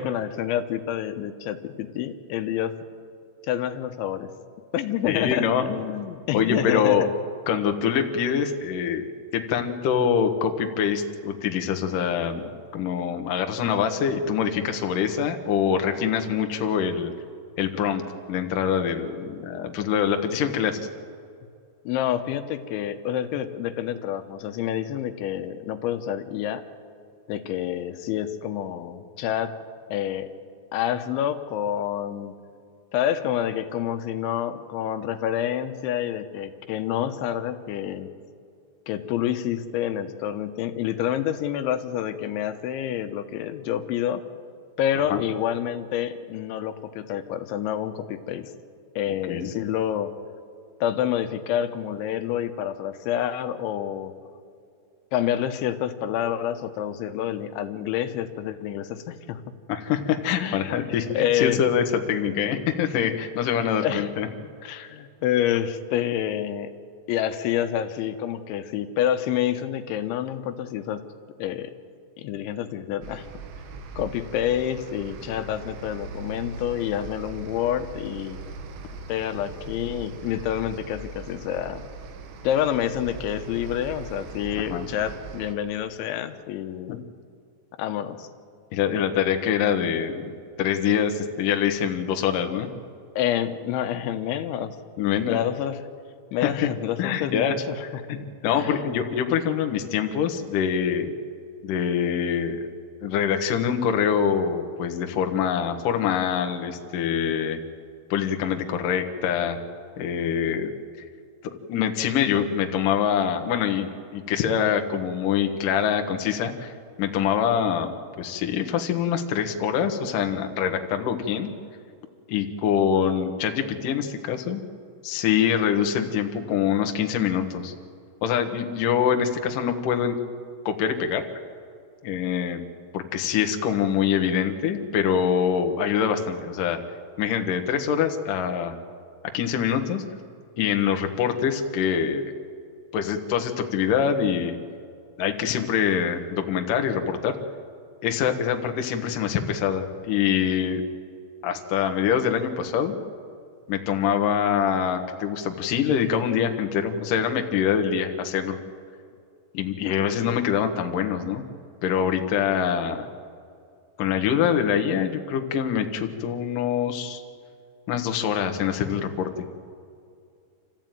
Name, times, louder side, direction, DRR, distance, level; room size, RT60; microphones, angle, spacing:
voice 1, 0.0-2.7 3.5-4.3 4.7-7.1 21.9-26.6 27.3-29.6 29.9-30.3 30.7-32.3 32.9-38.1 38.9-44.2 44.8-48.5 49.0-50.1 50.8-54.1 55.1-59.4 60.4-61.6 63.8-64.1 64.9-66.7 67.1-71.0 71.4-71.7 72.2-73.3 74.0-78.4 79.1-81.8 82.4-87.1 87.8-88.3 93.2-94.8 95.3-95.8 96.3-98.2 98.4-98.8 160.0-160.4, left 10 dB, 85° left, 8 dB, 3.4 m, -28 dB
voice 2, 5.1-5.7 6.3-7.1 7.5-17.1 17.6-18.0 18.3-20.9 45.1-45.2 49.3-49.5 59.7-64.3 64.6-64.9 84.7-84.9 88.7-90.3 90.6-92.7 95.0-95.4 96.4-96.5 97.0-97.5 97.8-98.2 98.4-101.2 101.6-102.6 103.0-107.6 108.1-109.6 110.0-110.7 111.7-116.7 117.0-121.5 122.3-124.6 125.0-127.7 128.2-130.2 130.7-131.2 132.0-132.6 132.9-136.8 137.2-138.8 139.3-140.0 140.6-142.3 142.9-144.6 145.2-147.3 148.0-150.8 151.4-153.0 153.7-158.6 159.5-161.4 161.8-163.1 164.0-167.2 167.9-169.5, left 8 dB, 60° left, 5 dB, 2.5 m, -24 dB
sound 1, 73.0-85.6, right 4 dB, 80° right, 3.7 m, -40 dB
27.5 x 14.5 x 9.2 m, 2.4 s
omnidirectional pair, 5.2 m